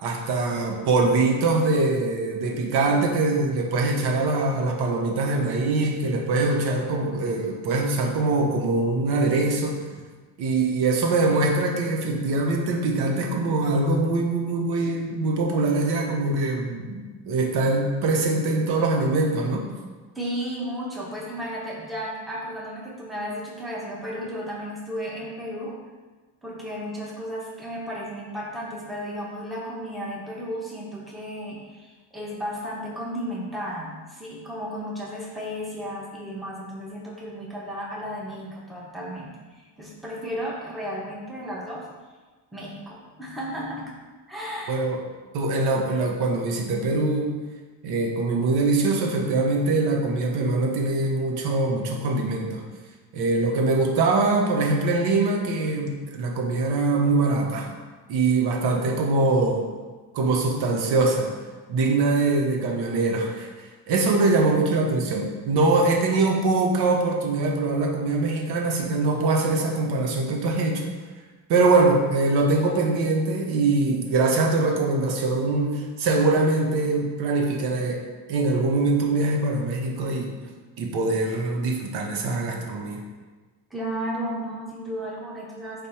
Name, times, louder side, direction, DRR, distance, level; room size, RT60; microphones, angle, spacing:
voice 1, 0.0-9.8 10.4-19.7 44.7-45.0 45.3-47.3 47.8-52.6 53.1-57.7 58.1-59.7 60.1-61.3 61.7-63.5 63.9-70.9 71.5-78.0 78.3-80.3 80.8-83.0, right 3 dB, 70° right, 1 dB, 0.8 m, -23 dB
voice 2, 20.1-25.8 26.4-41.8 42.5-43.9 44.3-44.8 83.7-85.9, equal, ahead, -4 dB, 0.6 m, -34 dB
5.0 x 2.1 x 4.2 m, 1.3 s
cardioid pair, 130°, 40 cm